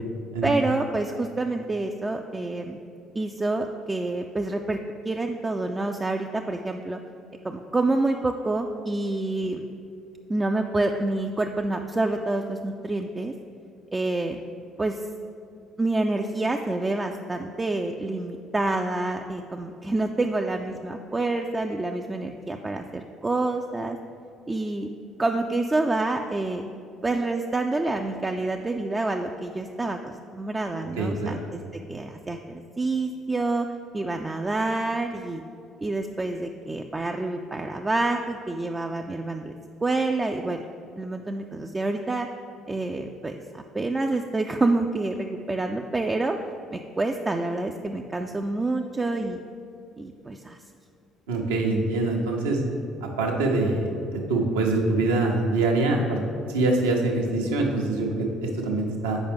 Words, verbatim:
Pero, pues, justamente eso, em, hizo que, pues, repercutiera en todo, ¿no? O sea, ahorita, por ejemplo, eh, como como muy poco y no me puedo mi cuerpo no absorbe todos los nutrientes, eh, pues, mi energía se ve bastante limitada, eh, como que no tengo la misma fuerza, ni la misma energía para hacer cosas, y como que eso va, eh, pues, restándole a mi calidad de vida o a lo que yo estaba acostumbrada, ¿no? O Okey, sea, claro. desde que hacía ejercicio, iba a nadar y y después de que para arriba y para abajo, que llevaba a mi hermano a la escuela y bueno, un montón de cosas. Y ahorita, eh, pues, apenas estoy como que recuperando, pero me cuesta, la verdad es que me canso mucho y y pues así. Okey, entiendo. Entonces, aparte de de tu, pues, de tu vida diaria, apar sí hacías ejercicio, entonces yo creo que esto también te está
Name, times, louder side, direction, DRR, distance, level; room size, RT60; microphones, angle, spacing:
voice 1, 0.4-2.8 3.1-4.8 5.1-7.0 7.4-9.6 10.3-13.3 13.9-14.4 14.8-15.1 15.8-24.0 24.5-24.9 25.2-26.7 27.0-31.6 31.9-33.7 33.9-35.4 35.8-39.6 39.8-40.6 41.0-42.3 42.7-46.4 46.7-49.4 50.0-50.6, right 2 dB, 20° right, 3 dB, 0.3 m, -27 dB
voice 2, 31.0-31.4 51.3-52.6 53.0-56.2 56.5-59.2, right 2 dB, 75° right, 0 dB, 0.7 m, -24 dB
7.1 x 5.0 x 3.4 m, 2.4 s
figure-of-eight pair, 50°, 0 cm